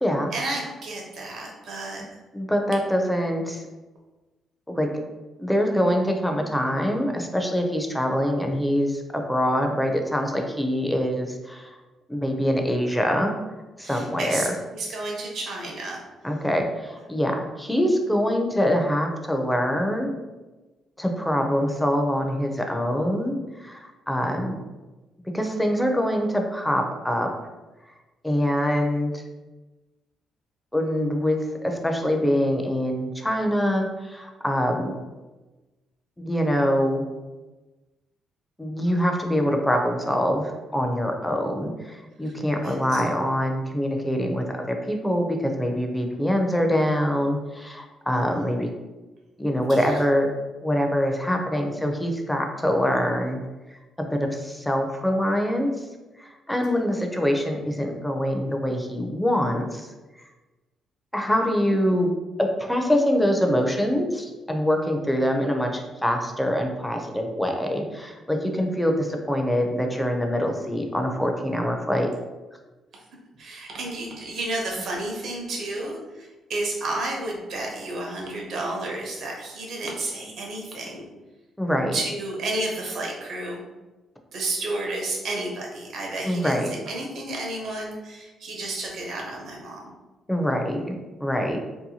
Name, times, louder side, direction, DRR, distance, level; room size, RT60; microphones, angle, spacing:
voice 1, 0.3-2.0 13.8-16.0 42.6-43.0 48.1-48.5 49.7-50.0 72.9-73.0 73.4-81.1 81.9-83.6 84.3-89.8, right 2 dB, 70° right, -1 dB, 0.7 m, -31 dB
voice 2, 2.3-3.6 4.7-4.9 5.4-11.8 12.1-13.3 13.8-14.4 16.2-20.1 21.0-24.6 25.3-27.3 28.2-29.2 30.7-34.9 36.2-37.0 38.6-48.7 49.4-50.3 50.6-53.4 54.0-55.7 56.2-59.9 61.1-62.1 62.4-72.1 81.6-82.0 86.2-86.7 90.3-91.6, equal, 5° left, 3 dB, 0.4 m, -24 dB
2.7 x 2.2 x 2.8 m, 1.2 s
cardioid pair, 90°, 0 cm